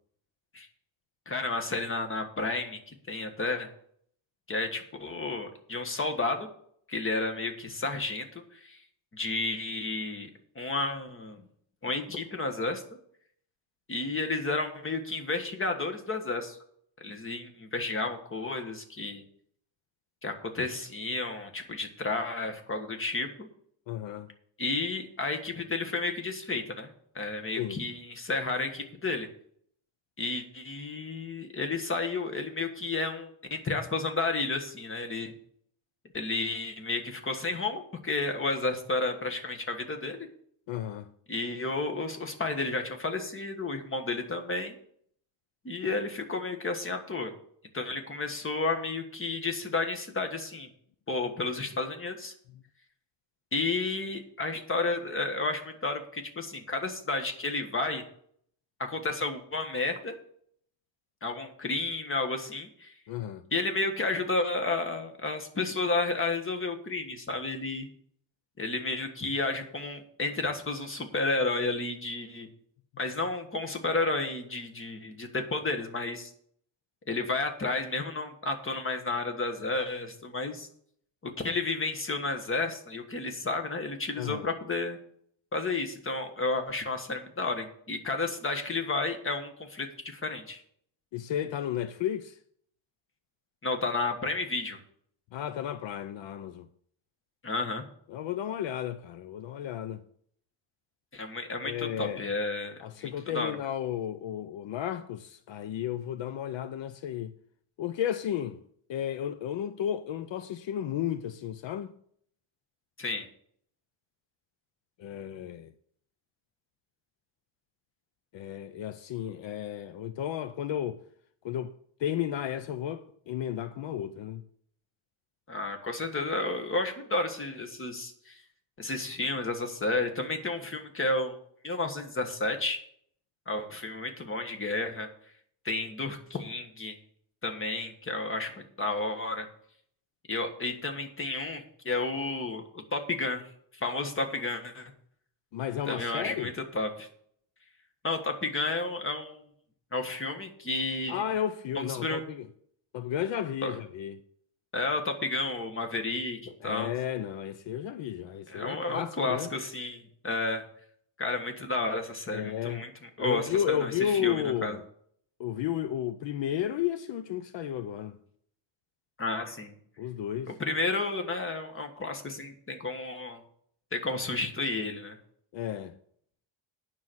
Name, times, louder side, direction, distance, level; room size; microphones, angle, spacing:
voice 1, 1.3-3.7 4.5-6.5 6.9-8.8 9.1-10.3 10.5-11.4 11.8-12.8 13.9-16.6 17.0-19.2 20.2-23.5 24.6-26.9 27.1-29.3 30.2-35.3 36.1-40.3 41.3-44.7 45.6-47.3 47.7-50.7 51.1-52.3 53.5-58.0 58.8-60.1 61.2-62.9 63.5-67.9 68.6-72.5 73.0-76.3 77.1-80.7 81.2-85.0 85.5-90.6 93.6-94.8 97.4-97.8 101.1-103.5 113.0-113.2 125.5-128.4 128.8-131.4 131.6-132.8 133.5-135.1 135.6-137.0 137.4-139.5 140.3-143.4 143.7-144.9 145.8-147.1 148.0-149.4 149.9-151.2 151.7-152.2 153.6-153.7 154.7-156.9 158.5-160.6 161.2-164.8 169.2-169.7 170.5-173.4 173.9-175.2, left 3 dB, 25° left, 1.5 m, -32 dB
voice 2, 23.9-24.3 27.6-27.8 40.7-41.1 63.1-63.4 84.2-84.5 91.1-92.4 95.3-96.7 98.1-100.0 101.6-102.2 102.8-107.3 107.8-108.6 108.9-111.9 115.0-115.7 118.3-121.0 121.4-121.7 122.0-124.4 145.5-146.5 151.1-152.5 152.9-154.2 156.6-159.5 162.3-162.8 163.2-164.8 165.4-168.2 170.0-170.5 175.5-175.9, left 10 dB, 70° left, 0.7 m, -33 dB
9.5 x 6.0 x 7.8 m
cardioid pair, 140°, 47 cm